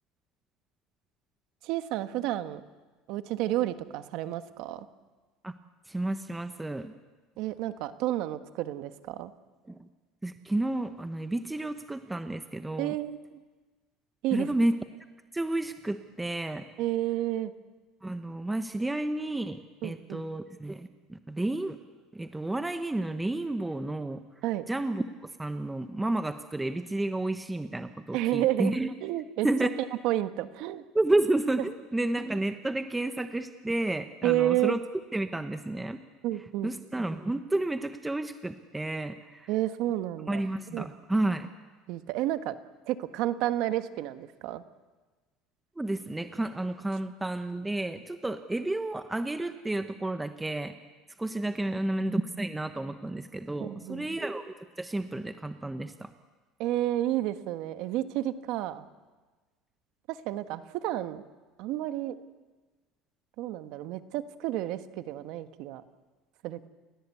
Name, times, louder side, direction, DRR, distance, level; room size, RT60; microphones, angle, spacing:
voice 1, 1.6-2.6 3.1-4.9 7.4-9.3 12.8-13.4 14.2-14.5 16.8-17.5 19.8-20.2 24.4-24.6 28.1-28.7 29.0-29.5 30.0-30.8 34.2-34.8 36.2-36.7 39.5-40.4 40.7-40.9 41.9-42.5 42.9-44.6 53.6-54.1 56.6-58.9 60.1-61.2 61.6-62.1 63.4-65.8 66.4-66.7, right 14 dB, 65° right, 10 dB, 1.4 m, -30 dB
voice 2, 5.9-6.9 9.7-9.9 10.2-12.9 14.3-14.7 15.3-16.6 18.0-21.8 22.1-24.2 24.7-28.9 29.4-29.7 30.9-34.8 35.1-36.0 36.6-39.5 40.3-41.5 45.8-50.7 51.2-56.1, right 2 dB, 10° right, 9 dB, 1.0 m, -31 dB
29.5 x 16.5 x 8.5 m, 1.3 s
supercardioid pair, 125°, 0 cm